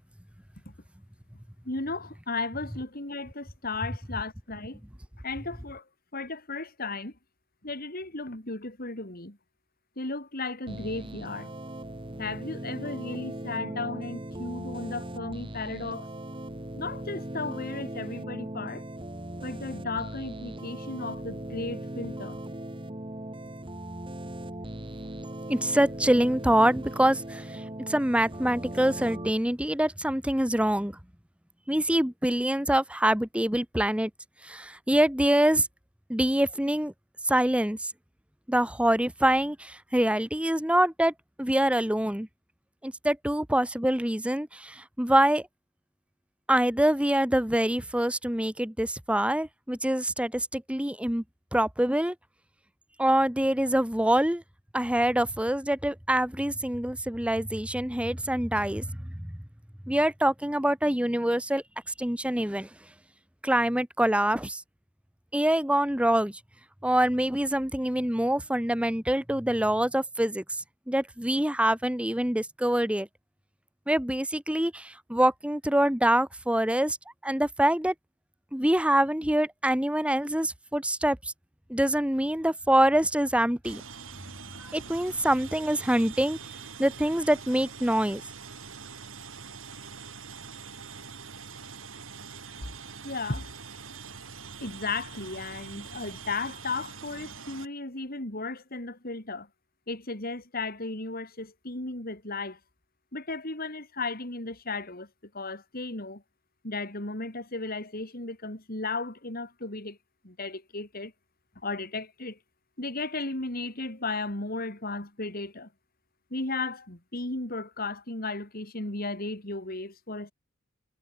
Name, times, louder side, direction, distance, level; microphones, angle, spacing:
voice 1, 1.7-4.8 5.2-5.8 6.1-7.1 7.6-9.4 10.0-11.5 12.2-16.1 16.8-18.8 19.4-22.4 93.0-93.5 94.6-99.5 99.9-102.6 103.1-105.1 105.3-106.2 106.6-110.0 110.2-111.1 111.6-112.4 112.8-115.7 116.3-120.3, left 3 dB, 45° left, 4.0 m, -35 dB
sound 1, 10.7-29.3, right 1 dB, 25° right, 2.8 m, -39 dB
voice 2, 25.5-30.9 31.7-34.1 34.4-35.7 36.1-36.9 37.2-37.9 38.5-41.1 41.4-42.3 42.8-45.5 46.5-51.2 51.5-52.1 53.0-54.4 54.7-58.9 59.9-61.6 62.0-62.7 63.4-64.6 65.3-66.3 66.8-70.4 70.9-73.1 73.9-77.0 77.2-77.9 78.5-81.3 81.7-83.8 84.6-86.4 86.8-88.2, right 1 dB, 5° right, 1.3 m, -25 dB
sound 2, 83.6-97.7, right 5 dB, 75° right, 3.1 m, -44 dB
head